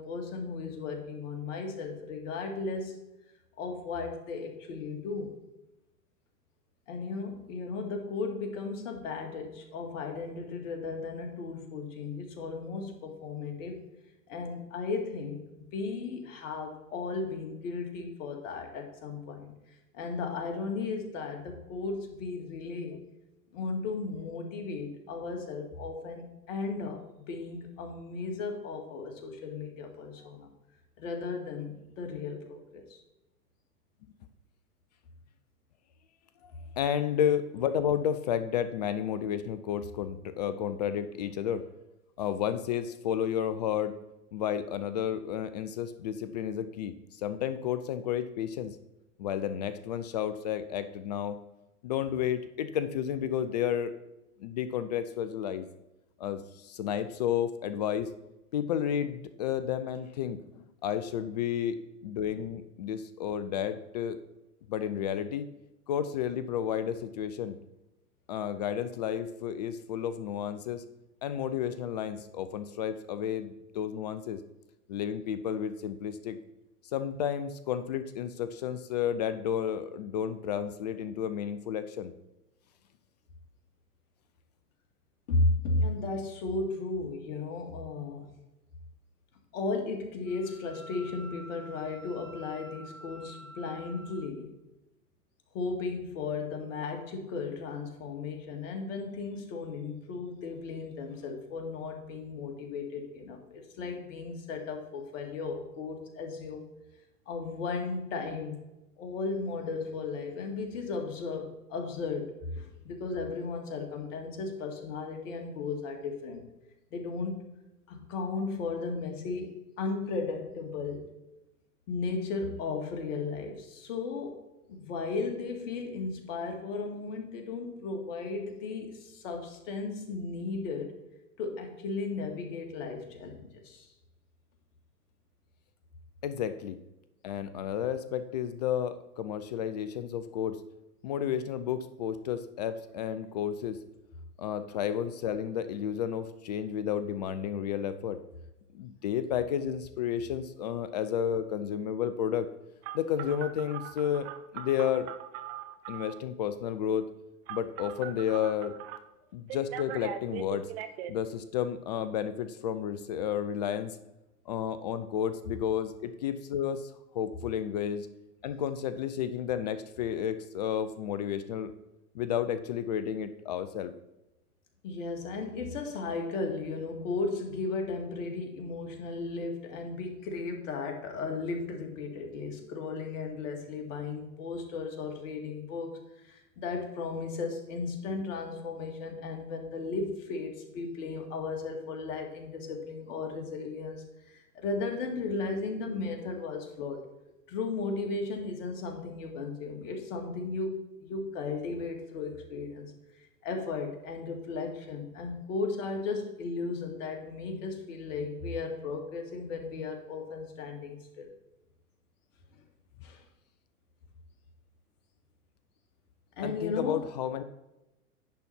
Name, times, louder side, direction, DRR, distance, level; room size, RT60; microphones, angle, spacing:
voice 1, 0.0-2.9 3.6-5.4 6.9-13.8 14.3-19.5 19.9-23.0 23.5-30.5 31.0-33.0 85.3-88.3 89.5-94.5 95.5-106.7 107.3-108.6 109.0-116.4 116.9-117.3 117.9-121.1 121.9-124.4 124.7-130.9 131.4-133.9 174.8-186.0 186.2-194.0 194.3-197.1 197.5-202.9 203.4-211.3 213.0-213.2 216.4-217.1, left 4 dB, 55° left, 3 dB, 2.2 m, -35 dB
voice 2, 36.4-41.6 42.2-43.9 44.3-48.8 49.2-51.4 51.8-53.9 54.4-55.7 56.2-58.1 58.5-61.8 62.0-64.2 64.7-65.5 65.9-67.6 68.3-70.8 71.2-74.4 74.9-76.4 76.9-82.1 136.2-136.8 137.2-140.6 141.0-143.8 144.4-148.2 148.7-152.5 152.9-155.1 155.9-157.1 157.5-158.7 159.3-160.7 161.1-164.0 164.5-168.1 168.4-171.7 172.1-173.9 216.4-217.4, left 9 dB, 30° left, 12 dB, 0.3 m, -32 dB
Wind instrument woodwind instrument, 90.3-94.3, right 1 dB, 5° right, 1.9 m, -49 dB
Telephone, 152.8-156.2 157.5-159.0 159.5-161.1, right 11 dB, 40° right, 0.8 m, -40 dB
10.5 x 4.1 x 5.5 m, 0.97 s
hypercardioid pair, 115°, 46 cm